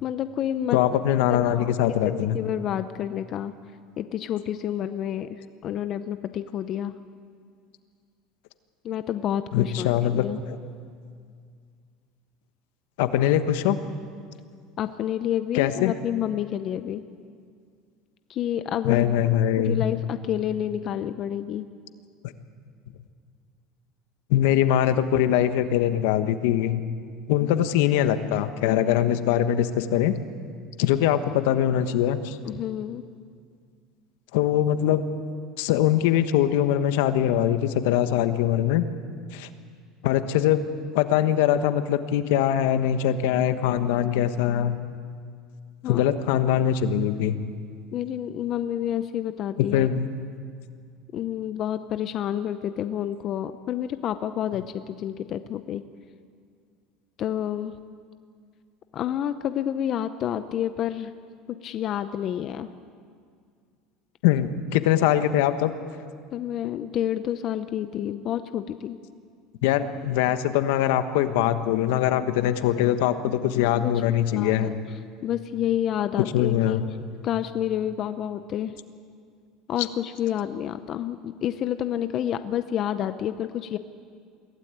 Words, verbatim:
मतलब कोई तो मन आप अपने नाना लगा नानी के होगा साथ किसी रहती हैं। पति बर्बाद करने का। इतनी छोटी सी उम्र में उन्होंने अपना पति खो दिया। मैं तो बहुत खुश हूँ अच्छा उनके लिए। मतलब अपने लिए खुश हो? अपने लिए भी और कैसे? अपनी मम्मी के लिए भी, कि अब हाय हाय उनको हाय। पूरी लाइफ अकेले नहीं निकालनी पड़ेगी। मेरी माँ ने तो पूरी लाइफ अकेले निकाल दी थी। उनका तो सीन ही अलग था। खैर अगर हम इस बारे में डिस्कस करें, जो कि आपको पता भी होना चाहिए, हम्म। तो वो मतलब स, उनकी भी छोटी उम्र में शादी करवा दी थी, सत्रह साल की उम्र में। और अच्छे से पता नहीं करा था मतलब कि क्या है, नेचर क्या है, खानदान कैसा है। तो हाँ, गलत खानदान में चली गई थी। मेरी मम्मी भी ऐसे ही तो बताती है। फिर हम्म, बहुत परेशान करते थे वो उनको। पर मेरे पापा बहुत अच्छे थे जिनकी डेथ हो गई। तो हाँ, कभी कभी याद तो आती है पर कुछ याद नहीं है। कितने साल के थे आप तब? पर मैं डेढ़ दो साल की थी, बहुत छोटी थी। यार वैसे तो मैं अगर आपको एक बात बोलूँ ना, अगर आप इतने छोटे थे तो आपको तो कुछ याद कुछ होना नहीं नहीं चाहिए। याद है, बस यही याद कुछ आती भी है नहीं कि है। काश मेरे भी पापा होते। और कुछ भी याद नहीं आता। इसीलिए तो मैंने कहा या, बस याद आती है पर कुछ याद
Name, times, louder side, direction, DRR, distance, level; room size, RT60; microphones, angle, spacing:
voice 1, 0.0-0.8 1.3-3.5 4.0-7.0 8.8-10.4 14.8-17.0 18.3-19.0 19.6-21.7 27.4-27.5 32.4-33.0 45.8-46.1 47.9-49.9 51.1-55.8 57.2-57.7 58.9-61.1 61.5-62.7 66.3-69.0 73.8-74.8 75.2-76.8 77.2-78.7 79.7-83.8, left 10 dB, 40° left, 11 dB, 0.7 m, -29 dB
voice 2, 0.7-2.4 9.5-10.6 13.0-13.8 15.5-15.9 18.8-19.8 24.3-26.8 27.3-30.1 30.8-32.4 34.3-35.0 35.6-38.9 39.3-39.5 40.0-40.7 40.9-44.8 45.9-47.4 49.6-50.1 64.2-65.7 69.6-74.7 76.3-76.8, left 11 dB, 80° left, 10 dB, 1.3 m, -22 dB
23.5 x 16.5 x 9.1 m, 2.1 s
cardioid pair, 150°, 0 cm